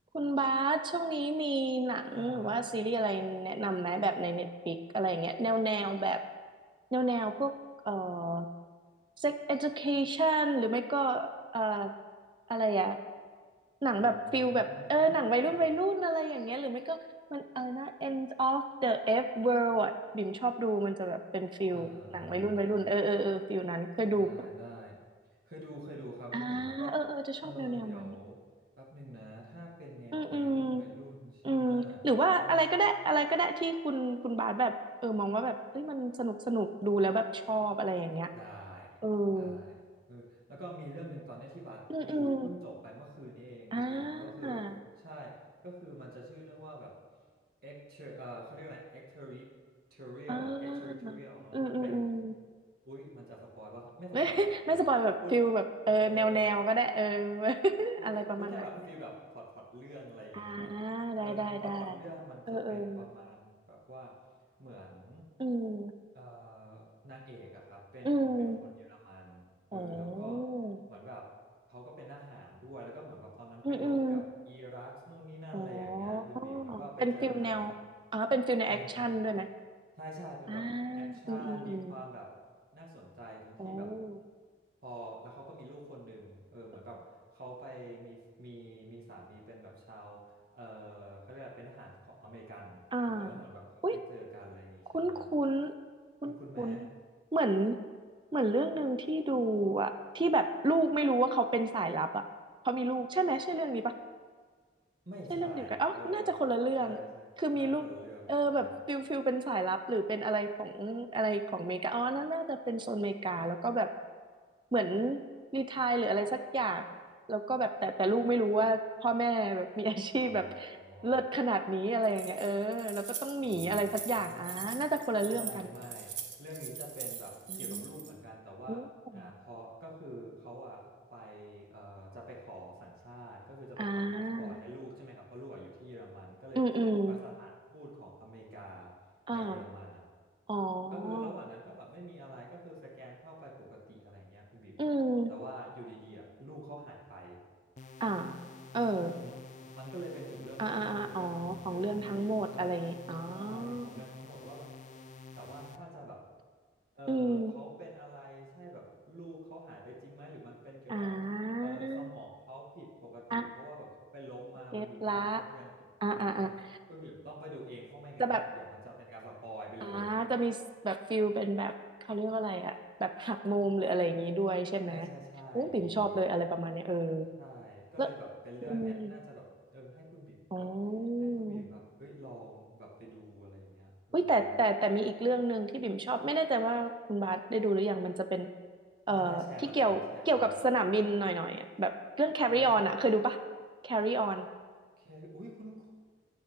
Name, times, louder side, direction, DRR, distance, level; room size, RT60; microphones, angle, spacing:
voice 1, 0.1-6.2 6.9-7.5 7.8-8.5 9.2-11.9 12.5-13.0 13.8-17.0 17.3-24.3 26.3-28.2 30.1-30.8 31.4-34.7 35.0-38.3 39.0-39.6 41.9-42.5 43.7-44.7 50.3-51.2 51.5-52.3 54.1-58.6 60.4-61.9 62.5-63.1 65.4-65.9 68.0-68.6 69.7-70.8 73.6-74.2 75.5-77.7 78.1-79.5 80.5-81.9 83.6-84.2 92.9-93.4 93.8-94.0 94.9-95.7 96.2-96.9 97.3-97.8 98.3-102.2 102.6-103.8 105.3-107.0 107.4-107.8 108.3-113.9 114.7-115.2 115.5-116.8 117.3-120.8 121.0-125.7 127.5-127.8 128.7-128.8 129.1-129.3 133.8-134.6 136.6-137.2 139.3-139.6 140.5-141.3 144.8-145.3 148.0-148.3 148.7-149.1 150.6-153.9 157.1-157.5 160.9-162.1 163.3-163.4 164.7-165.4 166.0-166.5 168.2-168.4 169.8-170.6 170.8-171.7 172.1-175.1 175.5-177.3 178.0-178.1 178.6-179.1 180.5-181.6 184.1-188.5 189.1-189.4 189.7-190.0 190.3-191.9 192.2-193.4 193.8-194.5, right 2 dB, 25° right, 10 dB, 0.6 m, -31 dB
voice 2, 2.1-2.6 14.0-15.7 21.7-22.9 24.1-25.0 25.4-27.0 27.4-28.4 28.8-32.1 32.4-32.8 38.3-38.9 39.3-39.8 40.1-44.7 45.0-47.0 47.6-49.5 49.9-52.2 52.8-54.8 55.2-55.4 55.9-56.5 58.0-58.1 58.4-60.8 61.2-64.2 64.6-65.3 66.1-70.5 70.9-71.3 71.7-77.8 78.7-79.1 80.0-82.3 82.7-84.0 84.8-95.3 96.3-96.9 105.0-108.7 120.2-121.2 123.4-124.7 125.3-128.9 129.1-136.7 137.1-138.9 139.3-140.0 140.9-144.8 145.3-147.4 148.9-149.4 149.7-152.7 153.2-154.7 155.4-156.3 157.0-161.1 161.6-165.7 166.0-166.5 166.9-170.1 174.9-176.3 177.4-180.7 181.2-184.5 189.1-190.5 192.5-192.8 195.0-195.9, right 1 dB, 55° right, -3 dB, 2.0 m, -47 dB
Keys jangling, 122.0-128.1, right 9 dB, 75° right, 1.3 m, -42 dB
sound 1, 147.8-155.8, left 4 dB, 40° left, 0.6 m, -50 dB
15.0 x 11.5 x 3.8 m, 1.5 s
head